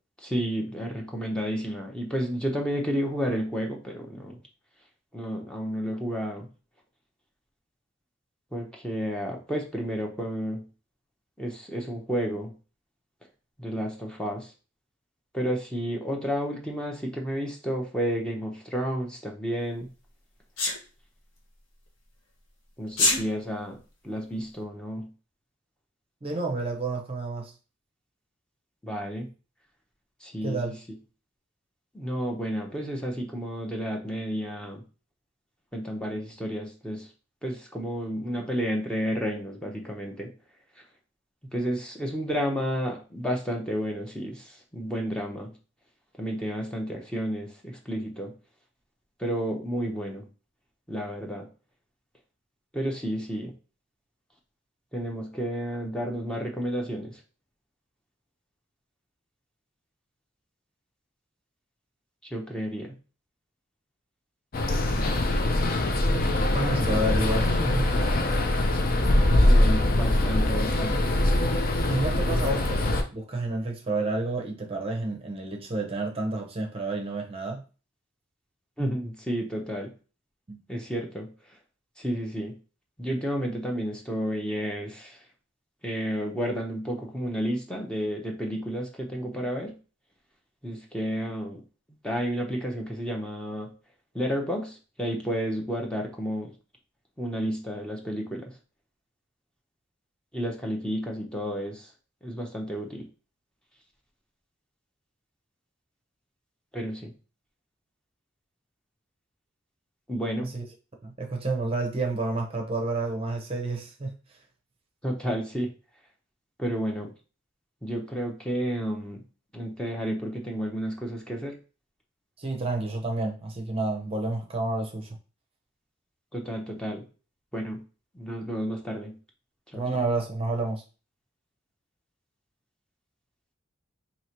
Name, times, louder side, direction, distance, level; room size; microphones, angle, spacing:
voice 1, 0.2-4.3 5.1-6.5 8.5-10.6 11.4-12.5 13.6-14.5 15.3-19.9 22.8-23.8 24.0-25.1 28.8-29.3 30.2-30.7 31.9-34.8 35.7-37.1 37.4-40.3 41.5-45.5 46.2-48.3 49.2-50.3 50.9-51.5 52.7-53.5 54.9-57.2 62.3-62.9 69.4-71.2 72.4-72.5 78.8-79.9 80.7-81.3 82.0-82.6 83.0-85.2 85.8-89.7 90.6-91.6 92.0-93.7 94.1-96.5 97.2-98.5 100.3-101.9 102.2-103.0 106.7-107.1 110.1-110.5 115.0-115.7 116.6-117.1 117.8-119.2 119.5-121.6 126.3-127.0 127.5-127.8 128.1-129.2 129.7-129.8, equal, 5° left, 0.7 m, -31 dB
Sneeze, 20.6-20.8 22.9-23.2, left 2 dB, 75° left, 1.2 m, -23 dB
voice 2, 26.2-27.5 30.4-30.8 66.1-67.9 71.9-77.6 80.5-80.6 110.4-110.6 111.0-114.2 122.4-125.2 129.7-130.8, right 2 dB, 30° right, 0.7 m, -30 dB
sound 1, 64.5-73.0, left 1 dB, 45° left, 0.6 m, -23 dB
4.7 x 2.8 x 2.9 m
head